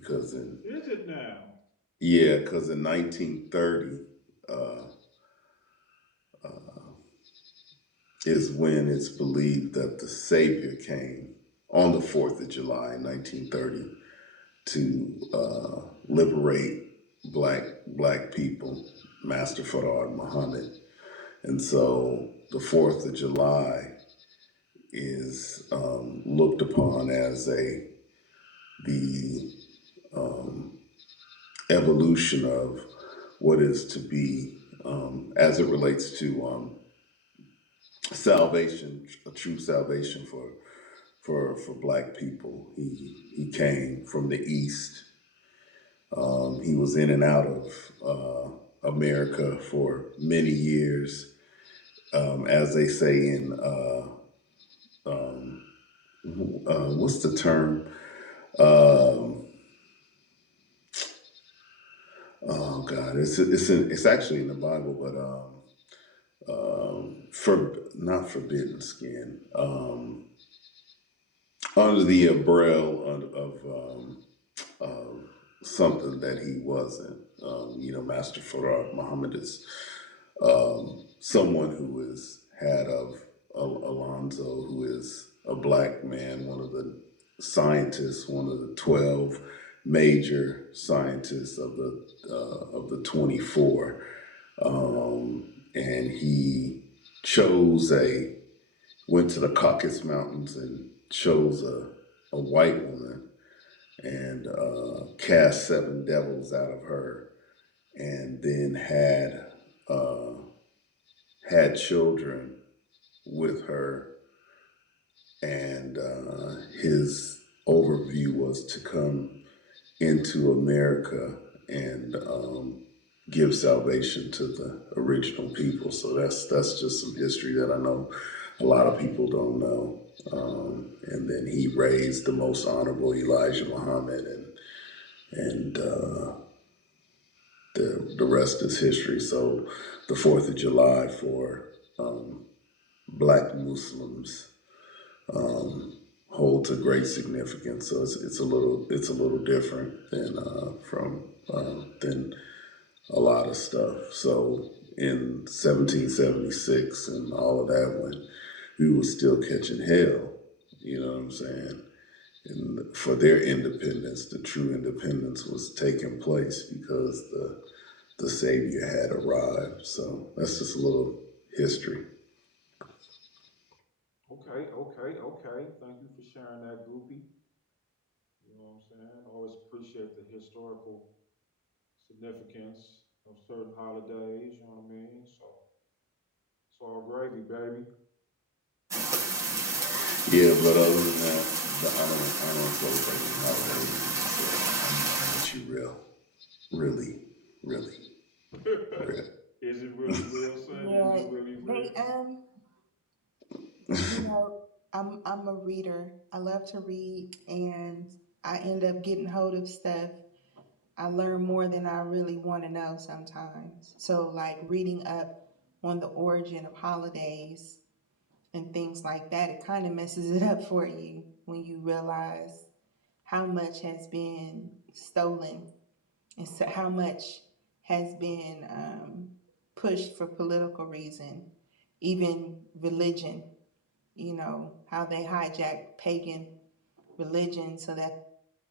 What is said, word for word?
Because in is it now? Yeah, because in nineteen thirty uh, uh, is when it's believed that the Savior came on the fourth of July in nineteen thirty to uh, liberate black black people, Master Farad Muhammad. And so the fourth of July is um, looked upon as a the um, evolution of what is to be um, as it relates to um, salvation, a true salvation for for for black people. He he came from the East. Um, he was in and out of uh, America for many years, um, as they say in uh, um, uh, what's the term? Um, oh God, it's it's in, it's actually in the Bible, but um, um, for not forbidden skin, um, under the umbrella of, of um, uh, something that he wasn't. Um, you know, Master Farad Muhammad is um, someone who is head of Al- Alonzo, who is a black man, one of the scientists, one of the twelve major scientists of the uh, of the twenty-four, um, and he chose a went to the Caucasus Mountains and chose a, a white woman and uh, cast seven devils out of her, and then had uh, had children with her. And uh, his overview was to come into America and um, give salvation to the original people. So that's that's just some history that I know a lot of people don't know. Um, and then he raised the most honorable Elijah Muhammad, and and uh, the the rest is history. So the Fourth of July for um, Black Muslims um, holds a great significance. So it's it's a little it's a little different than uh, from uh, than a lot of stuff. So in seventeen seventy-six and all of that, when we were still catching hell, you know what I'm saying? And for their independence, the true independence was taking place because the the Savior had arrived. So that's just a little history. Okay, okay, okay. Thank you for sharing that, Goopy. You know what I'm saying? I always appreciate the historical significance of certain holidays, you know what I mean? So it's all gravy, baby. Yeah, but other than that, I don't, I don't celebrate any holidays. So I'm real, really, really, real. Is it really real, son? Yeah, Is it really real? They, um, you know, I'm I'm a reader. I love to read, and I end up getting hold of stuff. I learn more than I really want to know sometimes. So, like reading up on the origin of holidays and things like that, it kind of messes it up for you when you realize how much has been stolen and so how much has been um, pushed for political reason, even religion, you know, how they hijack pagan religion so that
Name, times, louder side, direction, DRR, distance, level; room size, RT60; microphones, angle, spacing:
voice 1, 0.0-0.6 2.0-4.0 4.5-4.9 6.4-6.9 8.2-11.3 11.7-14.3 14.7-16.7 17.2-18.8 19.2-20.7 21.0-22.2 22.5-23.9 24.9-27.8 28.6-29.4 30.1-30.7 31.4-34.5 34.8-36.7 38.1-39.0 39.3-45.0 46.1-48.6 48.8-51.2 52.1-54.1 55.0-55.6 56.2-59.4 60.9-61.1 62.1-65.6 66.5-67.7 67.9-70.2 71.6-74.1 74.6-75.2 75.6-83.1 83.5-86.9 87.4-91.9 92.2-95.4 95.7-96.7 97.2-98.3 99.1-100.8 101.1-101.9 102.3-103.2 104.0-107.2 107.9-109.5 109.9-110.4 111.4-112.5 113.3-114.0 115.4-117.3 117.7-119.3 120.0-121.4 121.7-122.7 123.3-129.9 130.2-136.4 137.7-141.6 142.0-142.4 143.1-144.4 144.8-145.9 146.3-152.7 153.1-154.6 155.0-160.3 160.8-161.8 162.4-167.9 168.2-171.1 171.5-172.0 189.8-196.0 196.7-197.2 197.6-198.0 200.1-200.2 203.9-204.2, left 2 dB, 50° left, 2 dB, 1.7 m, -26 dB
voice 2, 0.6-1.5 174.3-177.2 178.4-181.0 182.1-183.0 183.2-185.6 186.8-187.9 198.5-199.2 199.6-201.9, left 1 dB, 65° left, -1 dB, 3.0 m, -39 dB
sound 1, 188.9-195.5, right 3 dB, 15° right, 1.2 m, -30 dB
voice 3, 200.7-201.3 201.6-202.4 204.0-204.5 204.9-208.1 208.4-210.1 211.0-215.3 215.8-217.6 218.5-222.5 223.3-224.7 225.0-225.6 226.4-227.4 227.8-229.3 229.8-231.4 232.0-233.4 234.2-236.5 237.1-238.1, right 3 dB, 80° right, 5 dB, 1.3 m, -31 dB
15.0 x 14.5 x 2.6 m, 0.64 s
head